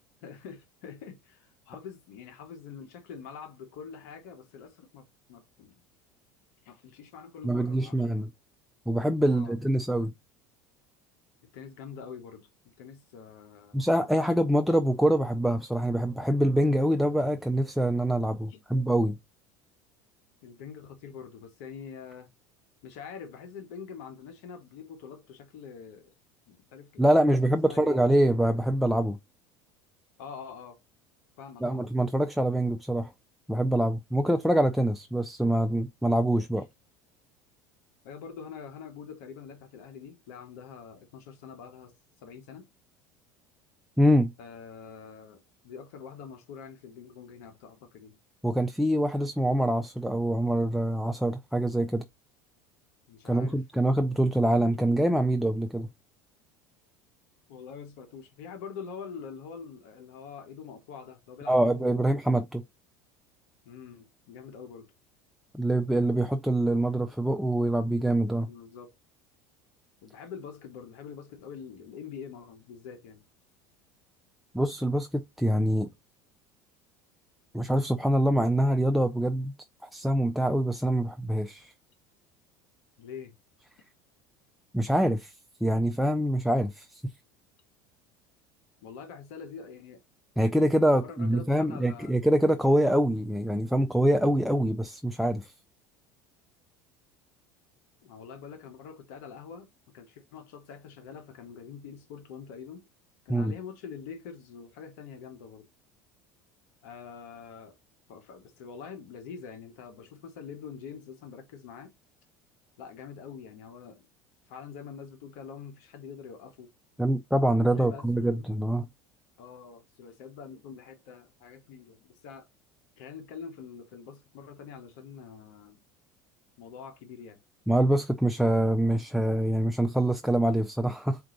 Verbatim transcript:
حافظ يعني حافظ من شكل الملعب بكل حاجة، بس للأسف ما ما ما بتمشيش معانا كل ما مرة، ما بتجيش اعرفش ليه. معانا. وبحب اه، التنس قوي. التنس جامدة قوي برضه، التنس آه، بس اي حاجه بمضرب وكوره بحبها بصراحه، يعني بحب بحب البنج قوي ده بقى، كان نفسي ان انا العبه، بحبه قوي. البنج خطير برضه، بس يعني آه، مش عارف، بحس البنج ما عندناش هنا ليه بطولات بشكل مختلف لا لا، كتير، مش يعني بحب بحس اتفرج دايما. عليه، ب- بحب العبه. اه اه اه، فاهمك لا، ما عامة. ما اتفرجش على بنج بصراحه، بحب العبه. ممكن اتفرج على تنس بس ما ما العبوش بقى. هي برضه هنا هنا جودة تقريبا اللي هي بتاعت الأهلي دي، تلاقي عندها اتناشر سنة، بقى لها سبعين سنة. امم. آه، دي أكتر واحدة مشهورة يعني في البينج بونج هنا أعتقد يعني. وكان في واحد اسمه عمر عصر او عمر عصر، حاجه زي كده. مش كان عارف. واخد كان واخد بطوله العالم، كان جاي مع ميدو قبل كده. والله ما سمعتوش. في واحد برضه اللي هو اللي هو اللي هو ايده مقطوعة ده، اللي هو بيلعب اه، إب- بينج. ابراهيم حمدتو. امم، جامد قوي برضه. اللي بي- اللي بيحط المضرب في بقه ويلعب بيه جامد، اه. بالظبط. وبحب الباسكت برضه، بحب الباسكت قوي، الام بي اي بالذات يعني. بص، الباسكت يعني مش عارف، سبحان الله، مع انها رياضة بجد بحسها ممتعة قوي، بس انا ما بحبهاش. ليه؟ مش عارف يعني، فاهم؟ مش عارف. والله بحسها لذيذة يعني. هي كده كده مرة يعني، كده اتفرجت فاهم؟ هي ك- على، هي كده كده قوية قوي يعني، فاهم؟ قوية قوي قوي، بس مش عارف. آه، والله بقول لك، انا مرة كنت قاعد على القهوة، ما كانش في ماتشات ساعتها شغالة، فكانوا جايبين بي ان سبورت واحد تقريبا، كان مم. عليها ماتش للليكرز وحاجة تانية جامدة برضه. آه، ف- ف- بس والله لذيذة يعني. انت بشوف مثلا ليبرون جيمس مثلا بركز معاه، لا جامد قوي يعني. هو فعلا زي ما الناس بتقول كده، اللي هو مفيش حد يقدر يوقفه. يعني طبعا تلاقي رياضة بقى قوية ثل- جدا، اه. اه، ثلاثيات بقى من كل حتة، حاجات من دي. بس خلينا نتكلم في ال- في الباسكت مرة تانية، علشان آه، موضوع كبير يعني. ما هو الباسكت مش ه... مش ه... يعني مش هنخلص كلام عليه بصراحة.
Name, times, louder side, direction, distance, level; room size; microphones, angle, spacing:
voice 1, 0.2-5.8 6.6-8.2 9.2-9.5 11.5-13.9 18.5-18.8 20.4-22.3 22.8-26.1 26.5-28.0 30.2-30.8 31.4-31.8 38.0-42.7 44.4-48.2 53.1-53.6 57.5-62.0 63.6-64.9 68.5-68.9 70.0-73.2 83.0-83.3 88.8-90.0 90.8-92.1 98.0-99.7 99.9-102.8 103.2-105.7 106.8-107.8 108.1-111.9 112.8-114.1 114.5-116.7 117.6-118.5 119.4-122.5 122.9-125.8 126.6-127.4, left 6 dB, 70° left, 1.0 m, -45 dB
voice 2, 7.4-8.3 8.9-10.1 13.7-19.1 27.0-29.2 31.6-33.1 33.5-36.7 44.0-44.3 48.4-52.0 53.2-55.9 61.5-62.6 65.5-68.5 74.5-75.9 77.5-79.5 79.8-81.7 84.7-85.4 85.6-87.0 90.4-95.5 103.3-103.5 117.0-118.9 127.7-131.2, right 1 dB, ahead, 0.4 m, -25 dB
4.4 x 2.6 x 3.9 m
hypercardioid pair, 85°, 9 cm